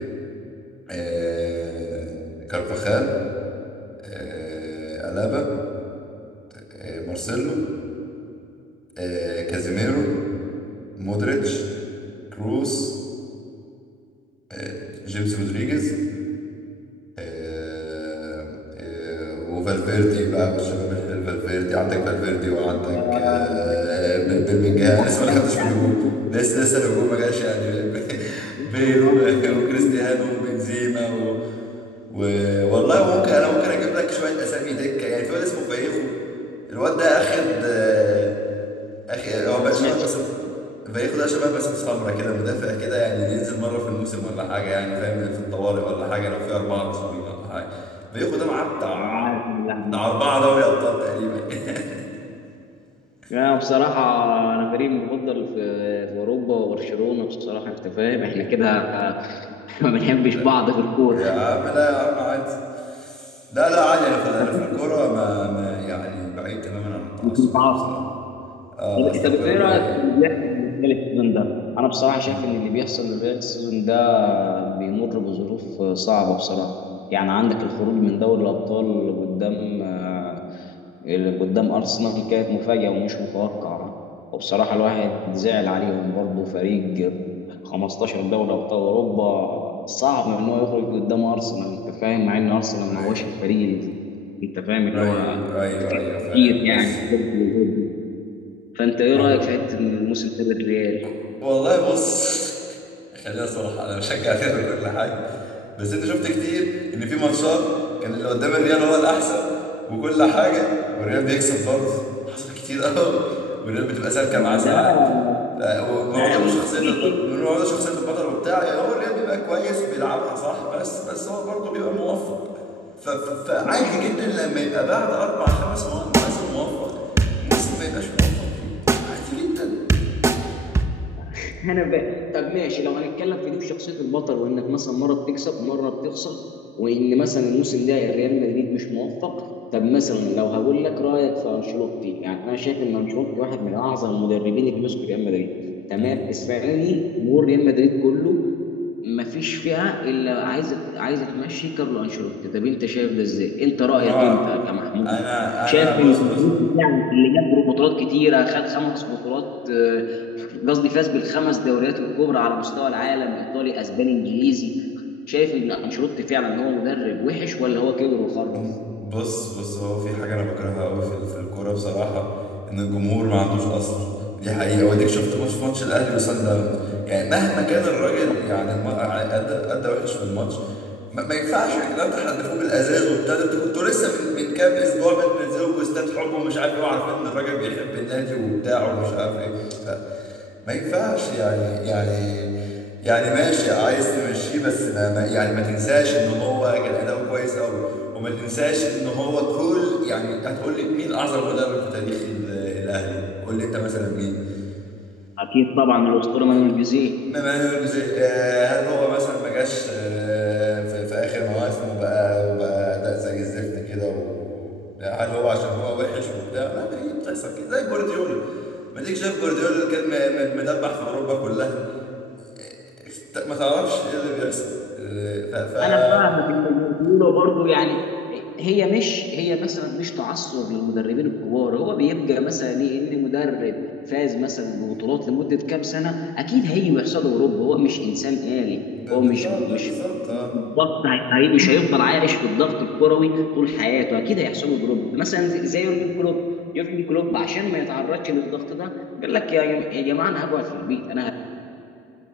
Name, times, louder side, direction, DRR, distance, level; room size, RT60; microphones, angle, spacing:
voice 1, 0.9-3.1 4.0-5.5 6.7-7.6 9.0-10.1 11.0-11.6 12.4-12.9 14.5-15.9 17.2-26.0 26.3-31.5 32.1-36.1 36.7-38.4 39.1-40.2 40.8-47.8 48.1-49.3 49.9-52.0 60.4-60.5 61.2-62.5 63.5-67.6 68.8-69.9 72.3-72.4 92.9-93.2 94.9-96.8 99.1-99.3 101.0-101.1 101.4-102.5 103.1-105.2 105.8-107.7 108.0-109.5 109.9-112.0 112.3-115.0 115.6-122.4 123.0-126.9 127.4-129.8 146.0-146.1 154.0-154.4 155.1-156.4 168.5-168.7 169.0-172.3 172.7-174.0 174.4-180.7 181.1-190.3 190.7-197.8 198.1-204.4 207.3-218.4 218.9-221.8 222.6-222.7 223.0-224.7 225.0-226.2 239.0-240.6, equal, 5° left, 1 dB, 6.4 m, -22 dB
voice 2, 22.7-26.4 28.6-30.3 32.9-33.5 39.4-39.9 48.9-50.0 53.3-61.3 64.4-64.6 67.2-67.8 69.0-71.5 71.8-76.7 77.1-80.4 81.0-83.9 84.3-87.1 87.6-93.9 94.4-95.4 95.9-96.0 96.3-97.9 98.8-101.0 114.3-115.4 116.1-117.2 123.6-124.1 131.3-136.4 136.8-139.4 139.7-145.5 145.9-148.4 149.0-155.2 155.7-164.7 165.3-168.7 178.2-178.5 205.4-207.1 225.8-228.0 228.3-233.8 234.1-238.8 239.1-239.9 240.3-246.4 246.7-248.9 249.2-251.3, left 7 dB, 65° left, 5 dB, 2.2 m, -21 dB
sound 1, 125.5-125.6 126.1-126.3 127.2-127.6 128.2-128.3 128.9-129.0 129.6-129.7 129.9-130.4 130.7-130.8, right 3 dB, 15° right, 1.8 m, -17 dB
26.0 x 20.5 x 9.8 m, 2.5 s
cardioid pair, 125°, 16 cm